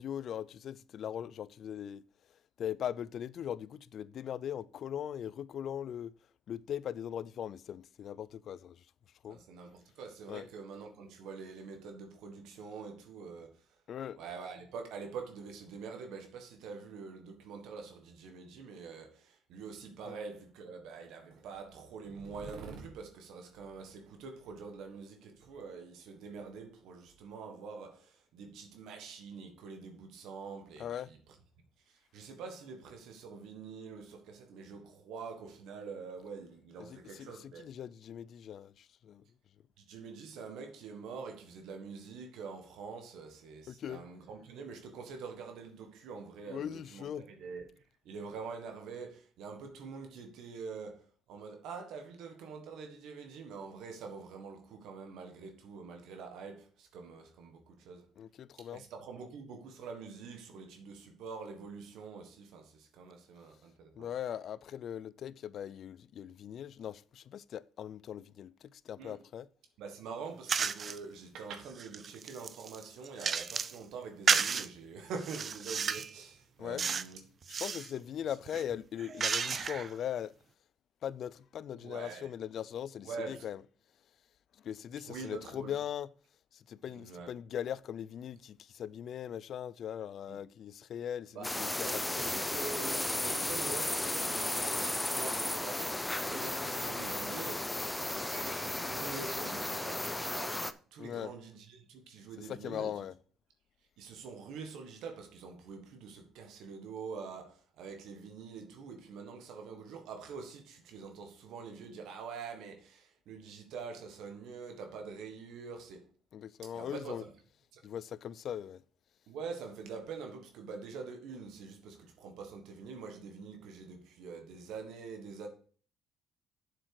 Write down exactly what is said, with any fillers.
Yo, genre, tu sais, c'était de la... genre, tu faisais des... T'avais pas Ableton et tout, genre, du coup, tu devais te démerder en collant et recollant le, le tape à des endroits différents, mais c'était c'était n'importe quoi, ça, je trouve. Je Ah, trouve. c'est n'importe quoi. C'est vrai Ouais. que maintenant, quand tu vois les, les méthodes de production et tout, euh, Ouais. ouais, ouais, à l'époque, à l'époque, ils devaient se démerder. Bah, je sais pas si t'as vu le, le documentaire là sur D J Mehdi, mais euh, lui aussi, pareil, vu que bah, il avait pas trop les moyens non plus, parce que ça reste quand même assez coûteux de produire de la musique et tout, euh, il se démerdait pour justement avoir euh, des petites machines et il collait des bouts de sample et Ah ouais? puis pr- je sais pas s'il est pressé sur vinyle ou sur cassette, mais je crois qu'au final, euh, ouais, il, il en faisait C'est quelque c'est- chose. c'est qui Mais déjà D J Mehdi? j'ai un- je- je- D J Mehdi, c'est un mec qui est mort et qui faisait de la musique euh, en France. euh, C'est Ok. c'est un grand pionnier, mais je te conseille de regarder le docu en vrai. euh, Le Vas-y, documentaire, chaud. il est, il est vraiment énervé. Il y a un peu tout le monde qui était euh, en mode Ah, t'as vu le documentaire de D J Mehdi? Mais en vrai, ça vaut vraiment le coup quand même, malgré tout, euh, malgré la hype. C'est comme, euh, c'est comme beaucoup de choses. Ok, trop Et bien. ça t'apprend beaucoup, beaucoup sur la musique, sur les types de supports, l'évolution aussi. Enfin, c'est c'est quand même assez euh, Bah intéressant. ouais, après le, le tape, il y a, bah, il y a eu, il y a eu le vinyle. Je- Non, je, je sais pas si c'était en même temps le vinyle. Peut-être que c'était un peu après. Bah, c'est marrant parce que je- j'étais en train de, de checker l'information il y a, il y a pas si longtemps avec des amis et j'ai j'ai déjà oublié. Ouais. Euh, Je pense que c'était le vinyle après, et, elle- et le- la révolution en vrai, elle- pas de notre, pas de notre génération, mais ouais, de la génération d'avant, c'est les C D ouais, quand même. Parce que les C D, ça oui, sonnait notre trop évolution. bien. C'était pas une, c'était pas Ouais. une galère comme les vinyles qui, qui s'abîmaient, machin, tu vois, alors, euh, qui se rayaient, les Bah, C D qui étaient à pas de après, le, le système, ouais, justement, c'est que après, quand tu prenais un C D vinyle, tous les, tous les Ouais, grands D J et tout qui jouaient c'est des ça qui est vinyles, marrant, ouais. ils se sont rués sur le digital parce qu'ils en pouvaient plus de se casser le dos à- avec les vinyles et tout. Et puis maintenant que ça revient au goût du jour, après aussi, tu, tu les entends souvent les vieux dire Ah ouais, mais le digital ça sonne mieux, t'as pas de rayures. C'est... Et Exactement. en Eux, fait, ils, moi, ont- ça me fait. ça- ils voient ça comme ça, ouais. Ouais, ça me fait de la peine un peu parce que bah, déjà de une, c'est juste parce que tu prends pas soin de tes vinyles. Moi j'ai des vinyles que j'ai depuis euh, des années, des années.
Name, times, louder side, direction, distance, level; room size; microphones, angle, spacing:
voice 1, 0.0-2.0 2.6-6.1 6.5-8.9 9.2-9.4 10.3-10.4 13.9-14.2 20.1-20.2 30.8-31.1 36.8-39.2 43.7-44.0 46.5-47.3 58.2-58.8 64.0-69.5 76.6-76.8 77.6-80.3 81.0-83.6 84.6-86.1 86.5-92.3 101.0-101.3 102.4-103.1 116.3-117.2 117.8-118.8, left 9 dB, 55° left, 0.4 m, -40 dB
voice 2, 9.3-13.8 14.2-31.2 31.9-37.7 39.8-58.1 58.6-64.1 69.0-69.2 69.8-77.2 81.7-82.3 83.0-83.4 85.0-85.7 86.9-87.3 90.3-90.4 91.3-91.5 91.8-95.9 96.2-100.6 100.9-103.0 104.0-116.1 116.7-117.3 117.7-117.8 119.3-125.5, right 5 dB, 75° right, 1.5 m, -45 dB
sound 1, 70.5-71.0 71.5-73.8 74.3-74.7 75.2-76.1 76.8-77.1 77.4-77.9 78.5-79.9, right 6 dB, 40° right, 0.5 m, -32 dB
sound 2, 91.4-100.7, left 1 dB, 10° left, 0.6 m, -34 dB
7.6 x 6.6 x 4.8 m
cardioid pair, 100°, 0 cm